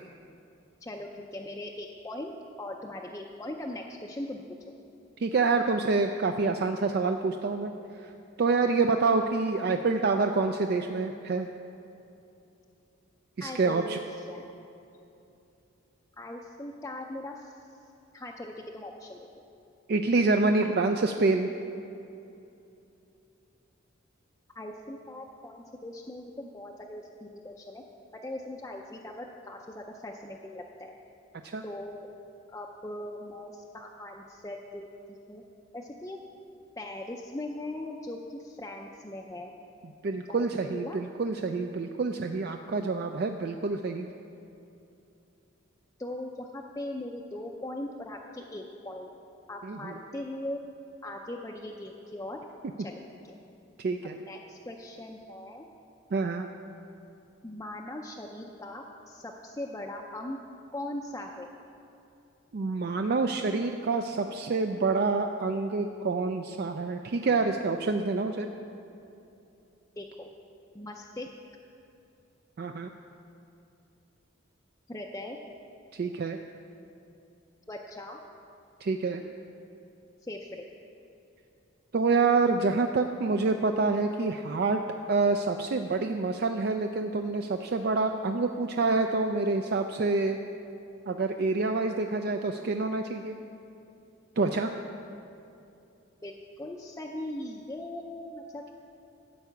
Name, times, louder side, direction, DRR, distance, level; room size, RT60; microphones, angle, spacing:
voice 1, 0.8-2.3 2.6-4.7 13.4-14.5 16.2-17.5 18.1-19.3 24.5-27.8 28.1-30.9 31.6-32.1 32.5-35.4 35.7-36.2 36.8-39.5 40.3-41.0 46.0-49.1 49.5-50.6 51.0-52.4 52.8-53.0 54.2-55.7 57.4-60.4 60.7-61.5 70.0-70.3 70.7-71.3 74.9-75.4 77.7-78.2 80.2-80.7 96.2-98.7, left 1 dB, 15° left, 0 dB, 0.4 m, -40 dB
voice 2, 5.2-7.7 8.4-11.5 13.4-14.0 19.9-21.5 31.4-31.6 40.0-44.1 49.6-50.0 53.8-54.2 56.1-56.5 62.5-68.5 72.6-72.9 75.9-76.4 78.8-79.2 81.9-84.8 85.1-90.4 91.1-93.4 94.4-94.7, right 3 dB, 50° right, 5 dB, 0.4 m, -27 dB
13.0 x 4.8 x 8.0 m, 2.8 s
head